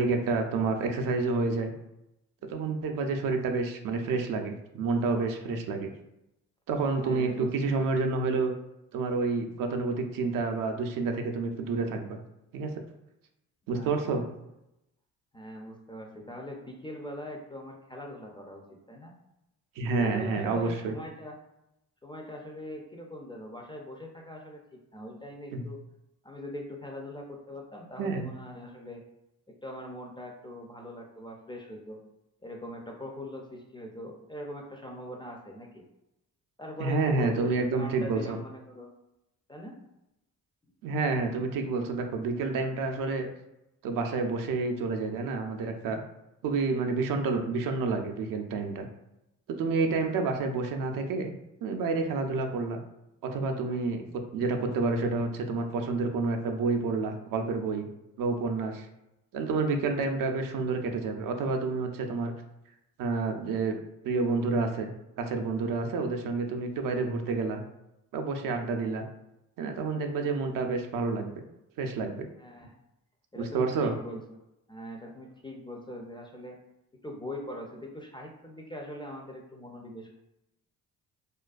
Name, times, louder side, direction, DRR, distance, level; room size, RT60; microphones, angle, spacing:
voice 1, 0.0-1.7 2.4-5.9 6.7-8.5 8.9-12.2 12.5-12.7 13.7-14.2 19.8-21.0 25.5-25.7 28.0-28.3 36.8-38.4 40.8-43.3 43.8-46.0 46.4-48.9 49.5-52.8 53.2-54.0 54.3-57.9 58.2-58.9 59.3-62.3 63.0-63.8 64.0-64.9 65.2-67.6 68.1-69.1 69.6-71.3 71.8-72.3 73.4-73.9, right 3 dB, 60° right, 4 dB, 0.5 m, -29 dB
voice 2, 6.9-7.9 13.7-14.2 15.3-19.1 19.8-21.4 22.0-25.8 26.2-29.0 29.5-32.0 32.4-35.8 36.6-38.9 39.5-39.8 72.4-72.8 73.3-74.4 74.7-76.6 77.0-80.1, left 1 dB, 15° left, 1 dB, 0.3 m, -42 dB
2.4 x 2.2 x 2.4 m, 0.88 s
supercardioid pair, 55°, 38 cm